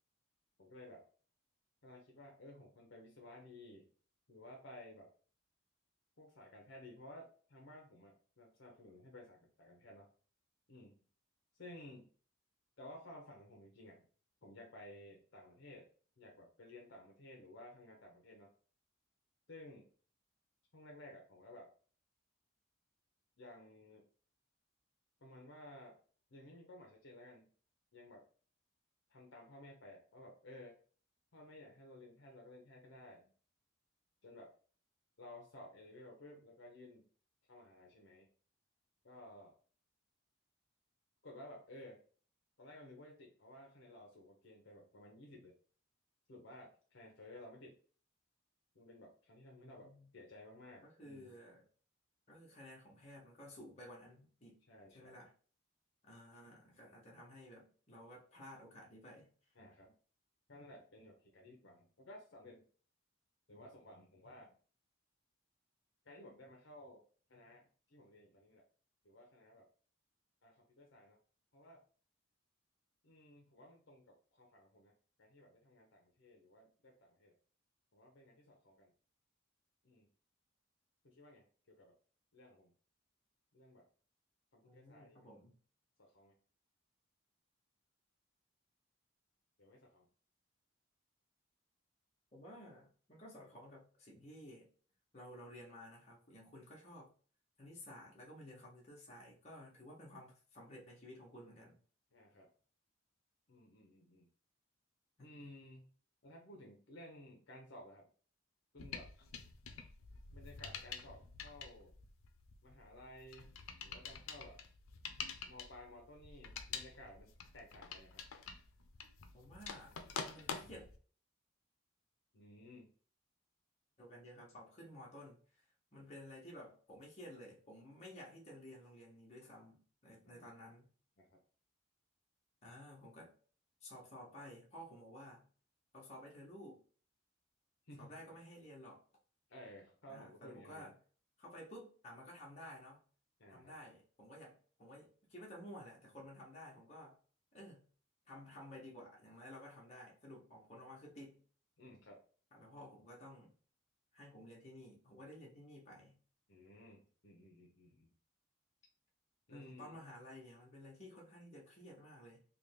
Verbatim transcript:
ผมก็เลยแบบกำลังคิดว่าเออผมควรไปวิศวะดีหรือว่าไปแบบพวกสายการแพทย์ดีเพราะว่าทางบ้านผมอะสนับสนุนให้ไปสายสายการแพทย์เนาะอืมซึ่งแต่ว่าความฝันของผมจริงๆอะผมอยากไปต่างประเทศอยากแบบไปเรียนต่างประเทศหรือว่าทำงานต่างประเทศเนาะซึ่งช่วงแรกๆอะผมก็แบบยังประมาณว่ายังไม่มีเป้าหมายชัดเจนแล้วกันยังแบบทำตามพ่อแม่ไปว่าแบบเออพ่อแม่อยากให้เราเรียนแพทย์เราก็เรียนแพทย์ก็ได้จนแบบเราสอบเอเลเวลปุ๊บแล้วก็ยื่นเข้ามหาลัยใช่ไหมก็กดว่าแบบเออตอนแรกเราคิดว่าจะติดเพราะว่าคะแนนเราสูงกว่าเกณฑ์ไปแบบประมาณยี่สิบเลยสรุปว่าคะแนนเฟ้อเราไม่ติดมันเป็นแบบครั้งที่ทำให้เราแบบเสียใจมากก็คือก็คือคะแนนของแพทย์มันก็สูงไปกว่านั้นอีกๆใช่ใช่ไหมล่ะอ่าก็อาจจะทำให้แบบเราก็พลาดโอกาสนี้ไปอ่าครับก็นั่นแหละเป็นแบบเหตุการณ์ที่ผิดหวังมันก็สำเร็จหรือว่าสมหวังผมว่าการที่ผมได้มาเข้าคณะที่ผมเรียนตอนนี้แหละหรือว่าคณะแบบอ่าคอมพิวเตอร์ไซน์เนาะเพราะว่าอืมผมว่ามันตรงกับความฝันของผมนะการที่แบบได้ทำงานต่างประเทศหรือว่าได้ไปต่างประเทศผมว่าเป็นงานที่สอดคล้องกันอืมคุณคิดว่าไงเกี่ยวกับแบบเรื่องของผมเรื่องแบบคอมพิวเตอร์ไซน์ครัที่บมันผมสอดคล้องไหมหรือไม่สอดคล้องผมว่ามันก็สอดคล้องกับสิ่งที่เราเราเรียนมานะครับอย่างคุณก็ชอบคณิตศาสตร์แล้วก็มาเรียนคอมพิวเตอร์ไซน์ก็ถือว่าเป็นความสำเร็จในชีวิตของคุณเหมือนกันอ่าครับอืมอืมอืมอืมอืมแล้วถ้าพูดถึงเรื่องการสอบอะครับคุณแบบบรรยากาศการสอบเข้ามหาลัยหรือว่าการเข้าอะมปลายมต้นนี่บรรยากาศมันแตกต่างกันนะครับผมว่ามันเป็นเครียดอืมเดียวกันเยอะครับสอบขึ้นมต้นมันเป็นอะไรที่แบบผมไม่เครียดเลยผมไม่อยากที่จะเรียนโรงเรียนนี้ด้วยซ้ำในในตอนนั้นนะครับอ่าผมก็สอบสอบไปพ่อผมบอกว่าสอบสอบไปเถอะลูกสอบได้ก็ไม่ให้เรียนหรอกเออเข้าอ่าผมก็แต่ผมก็เข้าไปปุ๊บอ่ามันก็ทำได้เนาะอ่าทำได้ผมก็อยากผมก็คิดว่าจะมั่วแหละแต่คนมันทำได้ผมก็ เออทำทำไปดีกว่าอย่างไรเราก็ทำได้สรุปออกผลออกมาคือติดอืมครับอ่าแล้วพ่อผมก็ต้องให้ผมเรียนที่นี่ผมก็ได้เรียนที่นี่ไปอืมอืมอืมอืมอืมอืแต่มตอนมหาลัยเนี่ยมันเป็นอะไรที่ค่อนข้างที่จะเครียดมากเลย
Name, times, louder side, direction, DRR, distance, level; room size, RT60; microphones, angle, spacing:
voice 1, 0.6-1.0 1.8-3.9 4.3-5.1 6.2-10.1 10.7-11.0 11.6-12.1 12.8-14.1 14.4-15.9 16.2-18.5 19.5-19.8 20.7-21.7 23.4-24.0 25.2-26.0 26.3-27.5 27.9-28.2 29.1-30.8 31.3-33.2 34.2-34.5 35.2-37.1 37.5-38.3 39.0-39.5 41.2-42.0 42.6-45.5 46.3-47.8 48.7-51.3 54.7-55.1 59.6-59.9 60.5-62.6 63.5-64.5 66.0-67.0 67.3-67.6 67.9-68.6 69.0-69.7 70.4-71.2 71.5-71.8 73.0-74.9 75.2-77.4 77.9-78.9 79.8-80.1 81.0-81.9 82.3-82.7 83.5-83.8 84.5-85.4 86.0-86.3 89.6-90.1 102.1-102.5 103.5-104.3 105.2-105.9 106.2-108.1 108.7-109.3 110.3-111.9 112.6-113.5 113.8-114.6 115.5-118.2 122.3-122.9 130.2-130.5 131.2-131.4 137.9-138.1 139.5-140.9 143.4-143.7 151.8-152.2 156.5-158.1 159.5-160.0, left 1 dB, 60° left, 0 dB, 0.8 m, -56 dB
voice 2, 49.6-50.1 50.8-51.6 52.3-54.6 54.9-55.3 56.0-59.3 84.6-85.6 92.3-94.7 95.1-97.1 97.6-101.8 105.2-105.6 119.3-120.9 124.0-125.6 125.9-130.9 132.6-133.3 133.8-135.5 135.9-136.8 138.0-139.0 140.1-141.0 141.4-143.0 143.5-147.2 147.5-147.9 148.3-151.4 152.5-153.5 154.1-156.2 159.5-162.4, equal, 30° left, -3 dB, 1.1 m, -54 dB
sound 1, 108.8-121.0, left 6 dB, 90° left, 0.5 m, -48 dB
3.5 x 2.3 x 3.3 m, 0.42 s
head